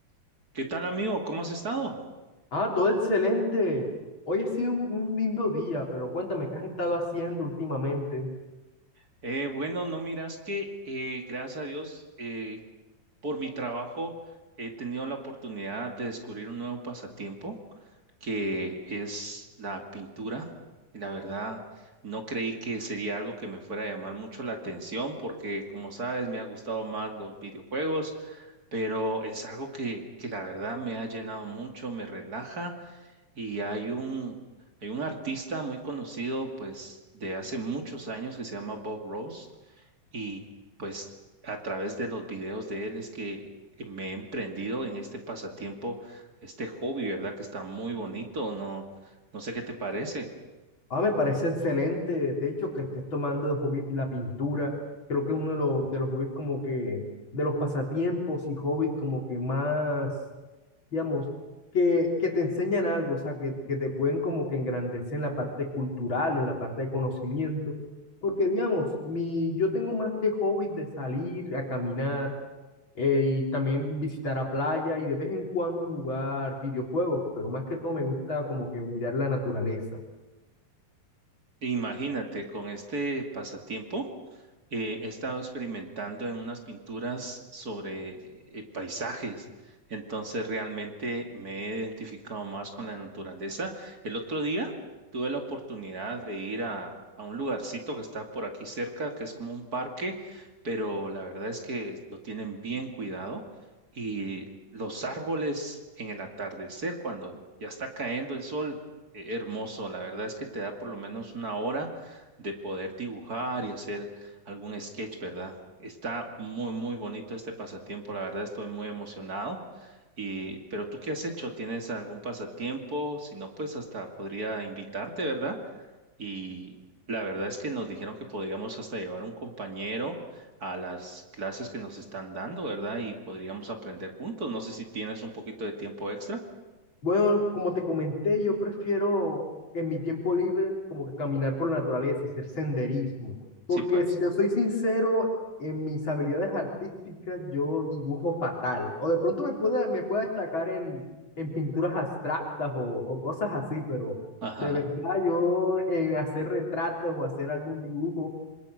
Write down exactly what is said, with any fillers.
¿Qué tal, amigo? ¿Cómo has estado? Ah, todo excelente. Hoy ha sido un, un lindo día, pero cuéntame, ¿qué has estado haciendo últimamente? Eh, bueno, no miras que eh, gracias a Dios eh, por mi trabajo he tenido la oportunidad de descubrir un nuevo pasatiempo que es la pintura. Y la verdad, no creí que sería algo que me fuera a llamar mucho la atención porque, como sabes, me ha gustado más los videojuegos, pero es algo que, que la verdad me ha llenado mucho, me relaja y hay un, hay un artista muy conocido pues de hace muchos años que se llama Bob Ross y pues a través de los videos de él es que me he emprendido en este pasatiempo, este hobby, ¿verdad? Que está muy bonito, no, no sé qué te parece. Ah, me parece excelente. De hecho, que estés tomando de hobby la pintura. Creo que es uno de los, de los hobbies como que, de los pasatiempos y hobbies como que más, digamos, que, que te enseñan algo, o sea, que, que te pueden como que engrandecer en la parte cultural, en la parte de conocimiento. Porque, digamos, mi, yo tengo más que hobby de salir a caminar eh, y también visitar a playa y de vez en cuando jugar videojuegos, pero más que todo me gusta como que mirar la naturaleza. Imagínate, con este pasatiempo eh, he estado experimentando en unas pinturas sobre eh, paisajes, entonces realmente me he identificado más con la naturaleza. El otro día tuve la oportunidad de ir a, a un lugarcito que está por aquí cerca, que es como un parque, pero la verdad es que lo tienen bien cuidado y los árboles en el atardecer, cuando ya está cayendo el sol, eh, hermoso. La verdad es que te da por lo menos una hora de poder dibujar y hacer algún sketch, ¿verdad? Está muy, muy bonito este pasatiempo. La verdad estoy muy emocionado. Y, pero tú qué has hecho? ¿Tienes algún pasatiempo? Si no, pues hasta podría invitarte, ¿verdad? Y la verdad es que nos dijeron que podríamos hasta llevar un compañero a las clases que nos están dando, ¿verdad? Y podríamos aprender juntos. No sé si tienes un poquito de tiempo extra. Bueno, como te comenté, yo prefiero en mi tiempo libre como que caminar por la naturaleza, hacer senderismo. Sí, Porque si te pues. soy sincero, en mis habilidades artísticas yo dibujo fatal. O de pronto me puede, me puede destacar en, en pinturas abstractas o, o cosas así, pero de Ajá. verdad yo en hacer retratos o hacer algún dibujo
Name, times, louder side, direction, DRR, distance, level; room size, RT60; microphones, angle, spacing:
voice 1, 0.5-2.0 9.2-12.6 13.2-14.1 14.6-17.6 18.2-20.5 20.9-21.6 22.0-33.1 33.4-34.4 34.8-39.5 40.1-40.4 40.8-41.1 41.4-43.5 43.8-48.8 49.3-50.3 81.6-84.1 84.7-94.7 95.1-102.0 102.2-103.4 103.9-104.4 104.7-108.8 109.1-125.6 126.2-126.8 127.1-136.4 143.9-144.0 154.4-154.8, right 2 dB, 30° right, 3 dB, 2.5 m, -34 dB
voice 2, 2.5-3.9 4.3-8.3 50.9-54.8 55.1-57.0 57.3-60.1 60.9-61.3 61.7-67.8 68.2-72.4 73.0-80.0 137.0-139.5 139.7-143.4 143.7-145.3 145.6-151.0 151.4-154.2 154.6-158.3, left 2 dB, 35° left, 0 dB, 4.2 m, -28 dB
26.5 x 26.5 x 6.5 m, 1.1 s
omnidirectional pair, 4.0 m